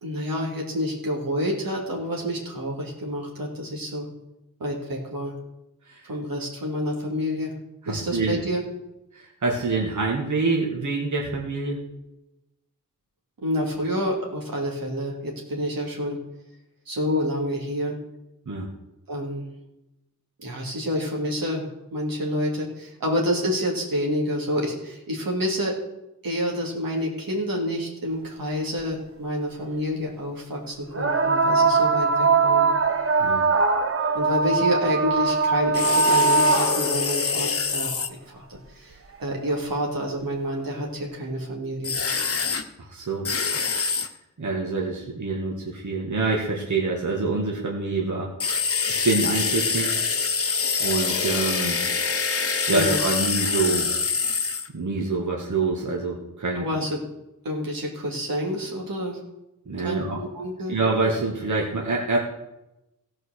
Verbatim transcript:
Na ja, jetzt nicht gereut hat, aber was mich traurig gemacht hat, dass ich so weit weg war vom Rest von meiner Familie. Wie ist Hast du das bei den dir? hast du den Heimweh wegen der Familie? Na, früher auf alle Fälle. Jetzt bin ich ja schon so lange hier. Ja. Ähm, ja, sicher, ich vermisse manche Leute, aber das ist jetzt weniger so. Ich ich vermisse eher, dass meine Kinder nicht im Kreise meiner Familie aufwachsen konnten, weil sie so weit weg waren. Mhm. Und weil wir hier eigentlich kein Äquivalent hatten, weil mein Vat äh, mein Vater äh, ihr Vater, also mein Mann, der hat hier keine Familie. Ach so. Ja, dann seid es ihr nur zu viel. Ja, ich verstehe das. Also, unsere Familie war ich bin Einzelkind und, ähm, ja, da war nie so nie so was los, also keine Aber hast du irgendwelche Cousins oder Ja, Tanten, Onkel? ja, weißt du, vielleicht mal er er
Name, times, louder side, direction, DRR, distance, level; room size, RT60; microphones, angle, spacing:
voice 1, 0.0-4.1 4.6-5.3 6.0-7.5 7.8-8.6 13.4-16.2 16.9-17.9 19.1-19.5 20.4-25.7 26.2-32.7 34.1-37.9 38.2-41.9 52.7-53.0 56.5-57.0 57.4-59.2 59.8-60.7, equal, 85° right, -2 dB, 2.8 m, -28 dB
voice 2, 7.8-8.4 9.1-11.8 18.5-18.7 33.2-33.5 42.8-43.3 44.4-48.3 48.6-48.8 49.0-49.9 50.8-51.8 52.7-53.9 54.7-56.7 59.7-60.2 60.7-62.2, right 3 dB, 60° right, -2 dB, 2.0 m, -26 dB
sound 1, 28.8-28.9 30.9-37.1 38.6-38.7 39.5-39.6, right 4 dB, 40° right, 1.0 m, -21 dB
sound 2, 35.7-38.1 41.8-42.6 43.2-44.1 48.4-54.7, left 5 dB, 40° left, 1.0 m, -25 dB
15.5 x 5.4 x 6.6 m, 0.93 s
wide cardioid pair, 75°, 34 cm